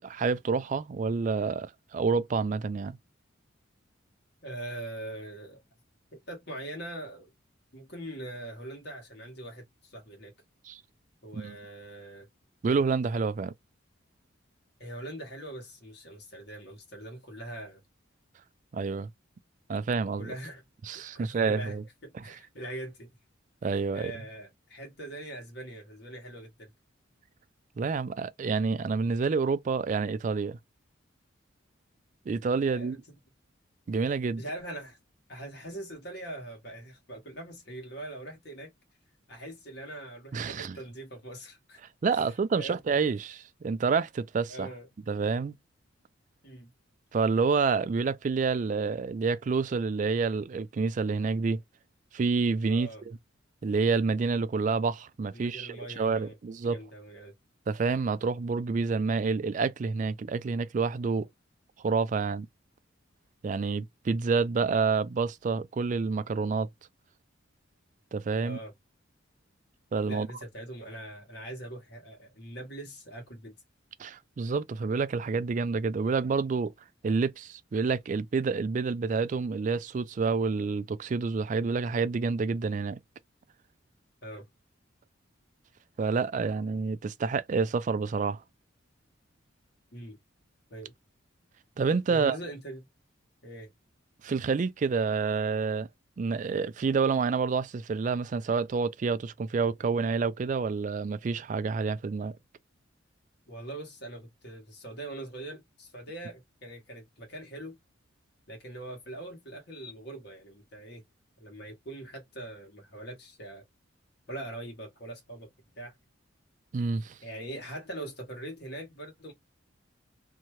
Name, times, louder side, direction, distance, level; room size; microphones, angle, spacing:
voice 1, 0.0-3.0 10.6-10.8 11.3-11.6 12.6-13.5 18.7-19.1 19.7-20.3 20.8-21.8 22.1-22.4 23.6-24.1 27.8-30.6 32.3-33.0 33.9-34.4 40.3-40.8 42.0-44.7 45.1-45.5 47.1-51.6 52.1-53.2 53.6-56.8 57.7-61.3 61.8-62.5 63.4-66.7 68.1-68.6 69.9-70.3 74.0-76.7 77.0-83.0 86.0-88.4 91.8-92.4 94.2-95.9 96.2-102.3 116.7-117.2, right 4 dB, 40° right, 0.3 m, -28 dB
voice 2, 4.4-5.6 6.1-7.3 7.7-10.3 11.2-12.3 14.8-17.8 20.2-20.6 20.9-23.1 23.9-26.7 32.6-33.2 34.4-35.0 35.3-38.7 39.3-41.8 42.2-42.3 42.5-42.8 44.5-44.9 46.4-46.7 52.7-53.0 55.3-56.4 56.6-57.3 68.4-68.7 70.1-73.6 84.2-84.5 89.9-90.2 90.7-90.9 92.1-92.9 93.4-93.7 103.5-107.8 108.5-111.0 111.4-113.6 114.3-115.5 115.7-115.9 117.2-119.3, right 1 dB, 55° left, 1.3 m, -42 dB
2.8 x 2.2 x 3.0 m
head